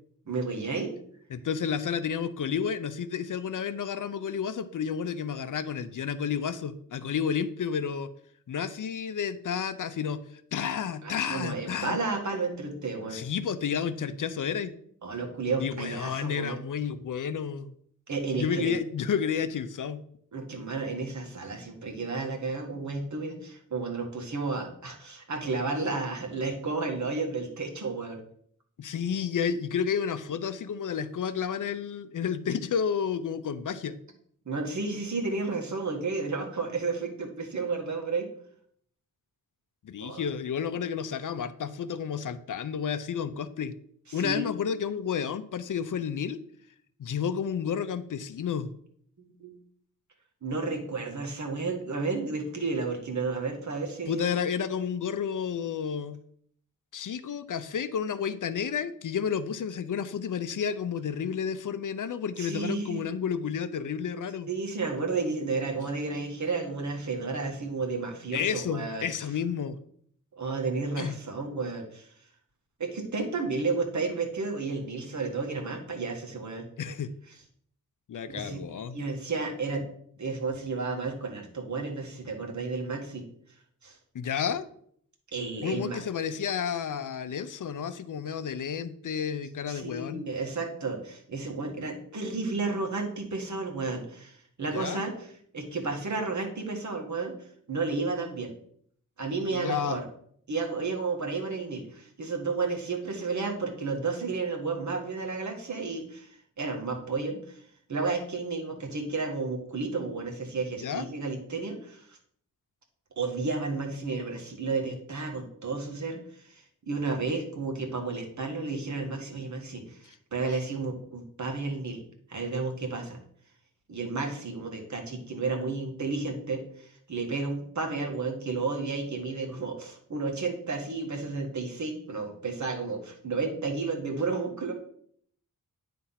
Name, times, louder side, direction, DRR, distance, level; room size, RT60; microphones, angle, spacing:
voice 1, 0.3-1.0 11.0-13.2 15.0-16.6 18.1-18.7 20.3-28.2 34.5-38.3 40.0-40.2 44.1-44.5 49.2-49.6 50.4-54.3 62.4-63.1 64.5-69.1 70.3-72.1 72.8-76.7 78.3-78.6 78.9-79.8 80.2-83.2 83.8-84.0 85.3-86.0 89.7-97.4 97.7-98.5 99.2-100.0 100.5-107.6 107.9-112.2 113.2-122.0 122.3-123.2 123.9-134.7, right 4 dB, 60° right, 1 dB, 1.8 m, -32 dB
voice 2, 1.3-8.1 8.5-10.2 10.5-12.0 13.1-14.7 15.6-17.7 18.4-20.0 28.8-34.0 39.8-43.7 44.1-46.4 47.0-48.7 54.1-56.2 56.9-64.5 68.3-69.8 71.0-71.1 76.8-77.1 78.1-79.0 84.1-84.7 85.6-90.2 94.7-95.0 99.5-100.0 110.8-111.1, left 7 dB, 70° left, 12 dB, 0.6 m, -31 dB
9.7 x 3.4 x 5.7 m, 0.64 s
wide cardioid pair, 100°, 33 cm